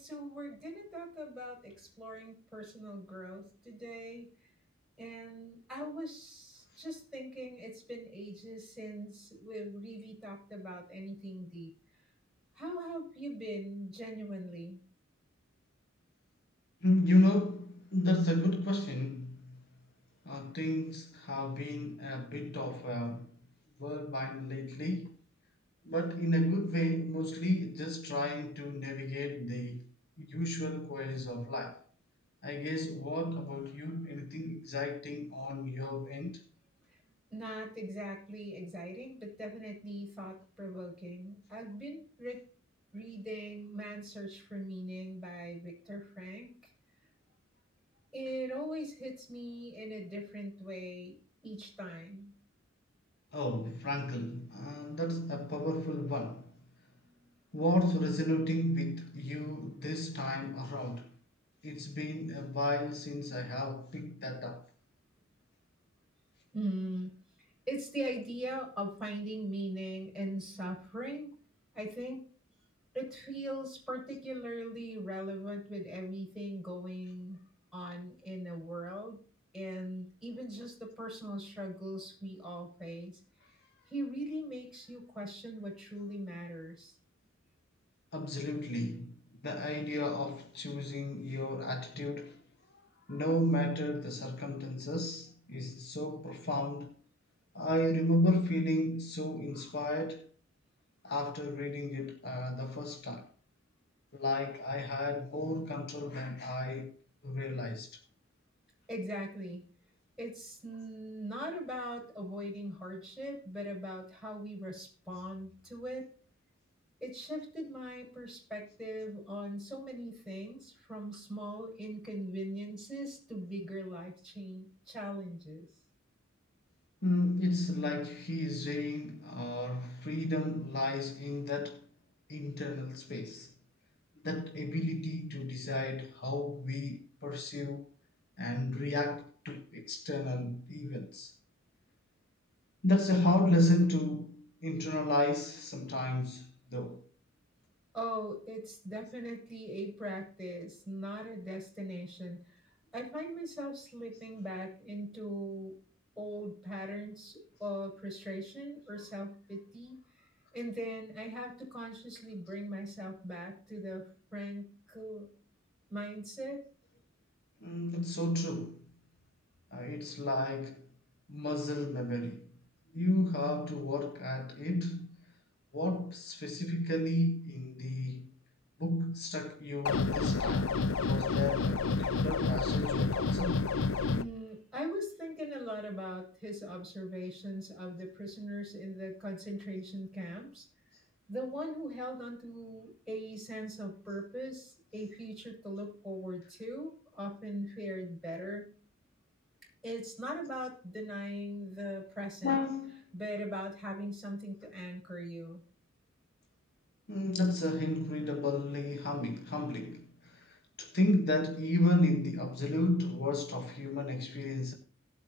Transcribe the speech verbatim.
So, we're gonna talk about exploring personal growth today. And I was just thinking it's been ages since we've really talked about anything deep. How have you been genuinely? Mm, You know, that's a good question. Uh, things have been a bit of a whirlwind lately, but in a good way, mostly just trying to navigate the usual queries of life. I guess, what about you? Anything exciting on your end? Not exactly exciting, but definitely thought provoking. I've been re- reading Man's Search for Meaning by Viktor Frank. It always hits me in a different way each time. Oh, Frankel, uh, that's a powerful one. What's resonating with you this time around? It's been a while since I have picked that up. Mm. It's the idea of finding meaning in suffering. I think it feels particularly relevant with everything going on in the world and even just the personal struggles we all face. He really makes you question what truly matters. Absolutely. The idea of choosing your attitude, no matter the circumstances, is so profound. I remember feeling so inspired after reading it uh, the first time, like I had more control than I realized. Exactly. It's not about avoiding hardship, but about how we respond to it. It shifted my perspective on so many things, from small inconveniences to bigger life chain challenges. Mm, it's like he is saying our freedom lies in that internal space, that ability to decide how we perceive and react to external events. That's a hard lesson to internalize sometimes, though. Oh, it's definitely a practice, not a destination. I find myself slipping back into old patterns of frustration or self pity, and then I have to consciously bring myself back to the Frankel mindset. Mm, that's so true. Uh, it's like muscle memory. You have to work at it. What specifically in the book struck you this time? Was there a particular passage or concept? Mm, I was thinking a lot about his observations of the prisoners in the concentration camps. The one who held onto a sense of purpose, a future to look forward to, often fared better. It's not about denying the present, but about having something to anchor you. Mm, that's uh, incredibly humbling. humbling. To think that even in the absolute worst of human experience,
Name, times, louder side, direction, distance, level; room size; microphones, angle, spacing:
voice 1, 0.0-4.3 5.0-11.7 12.5-14.8 37.3-42.4 42.9-46.5 48.1-51.2 51.4-52.3 57.0-57.3 66.5-67.1 67.7-71.3 71.7-72.2 72.9-77.4 77.7-79.2 79.5-83.1 83.9-86.9 108.9-109.6 110.2-116.1 117.0-125.7 147.9-152.6 152.9-155.7 156.1-160.0 160.5-165.3 165.9-166.6 184.0-190.7 191.3-198.7 199.8-202.6 203.1-205.6, equal, ahead, 6.8 m, -41 dB
voice 2, 16.8-19.6 20.2-23.4 23.8-25.2 25.8-29.9 30.2-31.8 32.4-36.4 53.3-56.5 57.5-61.1 61.6-64.6 88.1-89.2 89.4-92.4 93.1-96.9 97.5-100.3 101.0-103.3 104.1-106.9 107.2-108.0 127.0-131.9 132.3-133.5 134.2-137.8 138.4-141.3 142.8-147.0 167.6-168.8 169.7-170.8 171.3-172.5 172.9-175.1 175.7-178.3 178.8-180.7 181.1-183.6 202.4-203.0 207.1-214.7, left 1 dB, 55° left, 1.6 m, -33 dB
sound 1, 179.9-184.2, left 4 dB, 80° left, 0.6 m, -30 dB
17.5 x 8.3 x 3.0 m
head